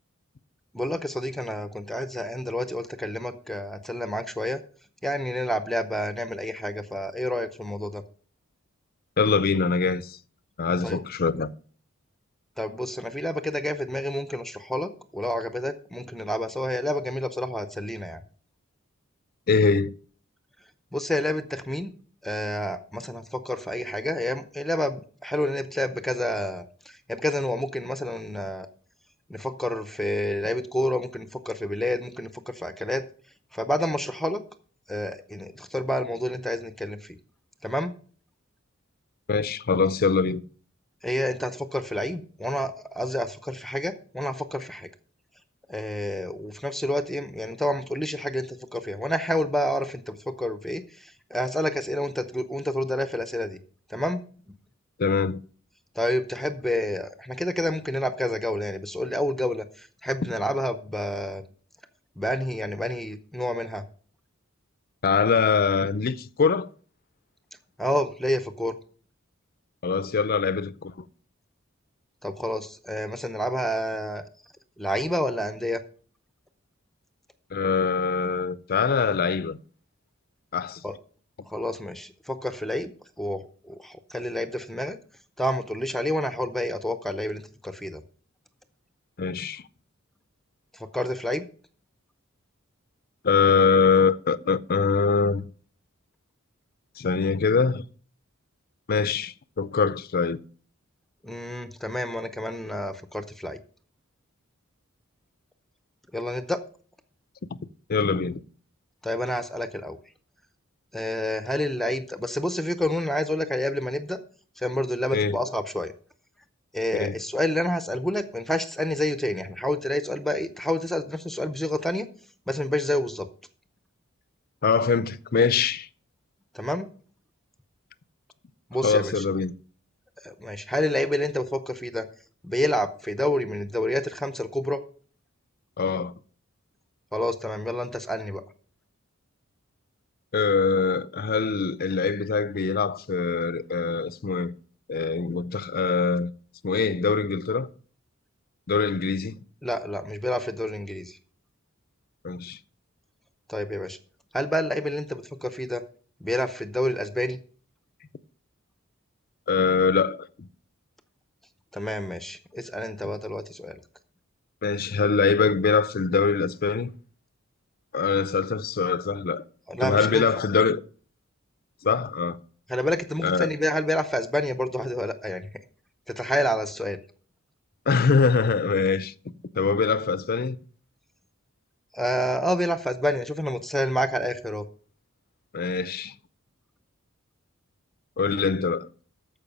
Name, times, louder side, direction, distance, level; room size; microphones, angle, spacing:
voice 1, 0.7-4.6 5.0-8.0 10.8-11.0 12.6-18.2 20.9-21.9 22.2-28.7 29.3-33.1 33.5-34.4 34.9-37.0 37.6-37.9 41.0-44.9 45.7-53.6 53.9-54.2 56.0-61.4 62.2-63.8 67.8-68.8 72.2-74.2 74.8-75.8 80.8-80.9 81.5-85.0 85.4-88.0 90.9-91.4 101.2-103.6 106.1-106.6 109.0-110.0 110.9-114.2 114.6-115.9 116.7-122.1 122.5-123.3 126.5-126.9 128.7-129.2 130.2-132.0 132.4-134.8 137.1-138.4 149.6-151.2 153.5-154.0 154.3-155.8 156.2-157.4 161.7-163.8 169.7-170.2 172.7-175.4 176.1-177.0 181.9-184.6, left 1 dB, ahead, 0.6 m, -29 dB
voice 2, 9.2-10.2 10.6-11.5 19.5-19.9 39.3-40.4 55.0-55.4 65.0-66.7 69.8-70.9 77.5-79.6 80.5-80.8 89.2-89.6 93.2-95.4 97.0-97.8 98.9-100.4 107.9-108.4 115.1-115.4 117.0-117.1 124.6-125.9 128.8-129.5 135.8-136.1 140.3-144.5 144.9-146.3 146.6-147.7 148.7-149.4 152.2-152.6 159.5-160.5 164.6-166.9 167.9-169.4 169.8-170.8 171.8-172.4 173.2-173.5 177.9-179.1 179.6-180.6 185.5-186.1 188.2-188.9, left 5 dB, 45° left, 0.5 m, -23 dB
14.0 x 5.4 x 5.3 m
head